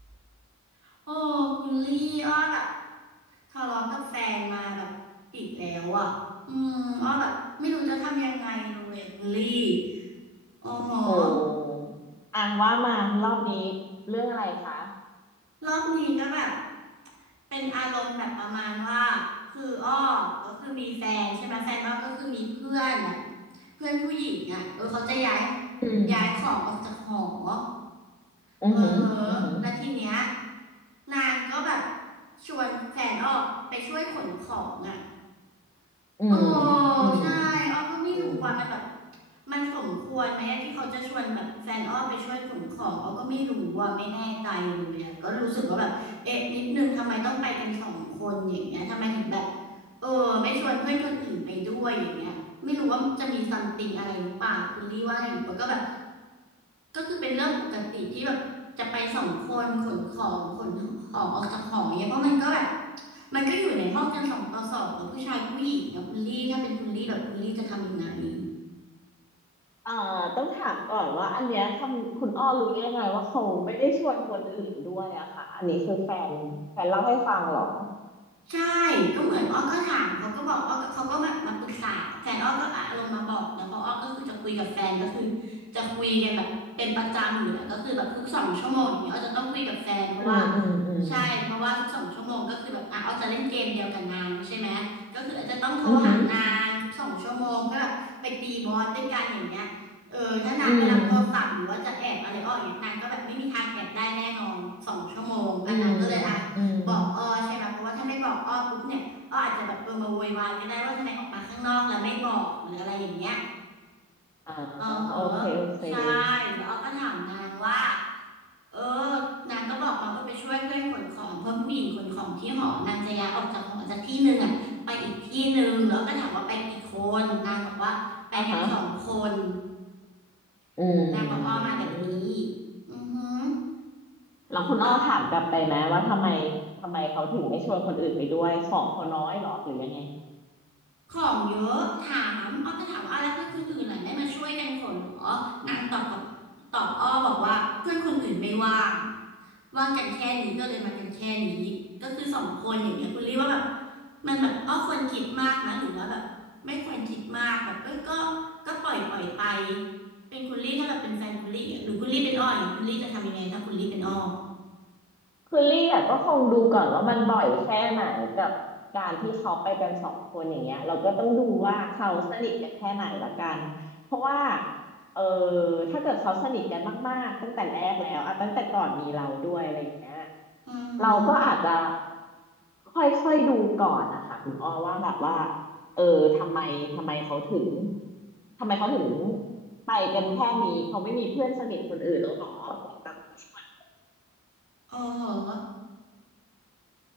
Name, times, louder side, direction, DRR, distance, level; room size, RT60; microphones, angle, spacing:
voice 1, 1.1-2.6 3.5-4.9 5.3-6.1 6.5-7.3 7.6-9.8 10.6-11.3 15.6-16.5 17.5-19.2 19.5-23.1 23.8-25.5 26.1-26.8 27.0-27.6 28.7-30.3 31.1-31.8 32.4-33.4 33.7-35.0 36.3-38.8 39.5-49.4 50.0-52.3 52.6-55.8 56.9-58.3 58.8-62.7 63.1-68.4 78.5-86.4 86.8-90.5 91.0-94.8 95.1-99.7 100.1-106.4 106.8-109.0 109.3-113.4 114.8-115.5 115.9-118.0 118.7-128.0 128.3-129.6 131.1-132.5 132.9-133.5 134.8-135.0 141.1-146.2 146.7-149.0 149.7-151.7 152.0-153.6 154.2-156.2 156.6-158.3 158.6-159.8 160.3-164.3 180.7-181.3 194.9-195.6, right 1 dB, 85° right, -3 dB, 4.8 m, -28 dB
voice 2, 11.1-11.9 12.3-13.7 14.1-14.9 25.8-26.2 28.6-29.6 36.2-36.7 37.0-37.5 38.1-38.4 69.8-77.9 90.2-91.2 95.8-96.3 100.6-101.2 105.7-107.1 114.5-116.2 128.3-128.7 130.8-132.3 134.5-136.5 136.8-140.1 165.5-168.5 168.9-173.7 174.1-174.6 175.1-180.3 181.0-181.9 182.9-185.5 186.0-187.9 188.6-189.4 189.9-192.8, equal, 15° left, 1 dB, 1.5 m, -26 dB
12.5 x 9.7 x 6.2 m, 1.2 s
head